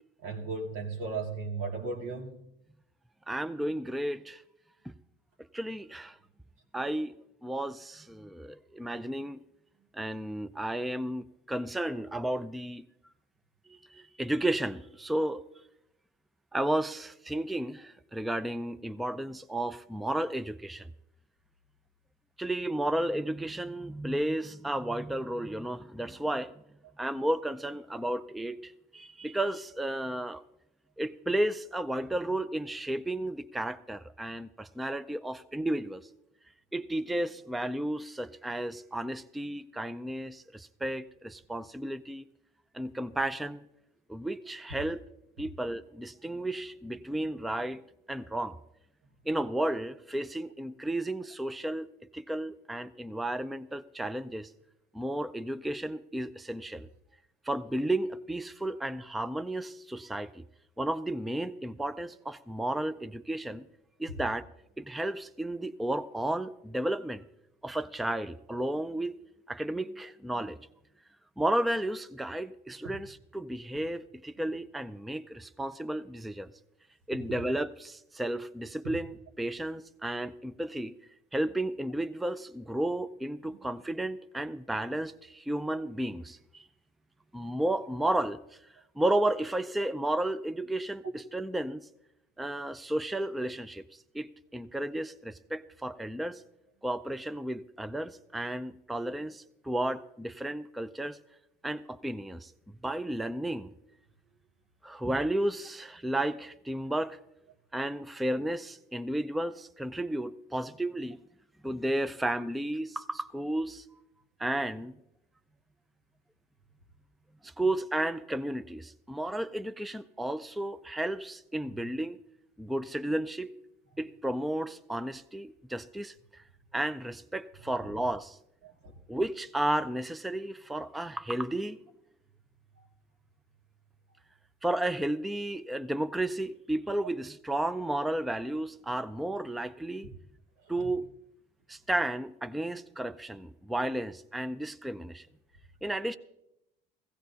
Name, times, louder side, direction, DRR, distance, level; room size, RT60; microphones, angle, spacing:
voice 1, 0.2-2.3 83.4-83.6 128.8-128.9 140.8-140.9, right 4 dB, 85° right, 1 dB, 2.4 m, -35 dB
voice 2, 3.3-4.4 4.9-5.0 5.5-6.2 6.7-7.2 7.4-9.4 9.9-12.8 13.7-15.4 16.5-20.9 22.4-26.5 27.0-30.4 31.0-36.1 36.7-42.2 42.7-43.6 44.1-45.0 45.4-47.8 48.1-48.6 49.3-54.5 54.9-56.9 57.4-60.4 60.8-63.7 64.0-64.4 64.8-67.2 67.6-69.1 69.5-70.6 71.4-76.5 77.1-81.0 81.3-86.7 87.3-88.6 89.0-91.9 92.4-93.8 94.1-96.4 96.8-101.2 101.6-102.5 102.8-103.7 104.8-107.2 107.7-111.2 111.6-114.0 114.4-114.9 117.4-122.2 122.6-123.5 124.0-126.4 126.7-128.4 129.1-131.8 134.6-140.1 140.7-141.1 141.7-145.3 145.8-146.2, right 1 dB, ahead, 13 dB, 0.3 m, -33 dB
16.5 x 15.5 x 2.8 m, 0.81 s
cardioid pair, 125°, 18 cm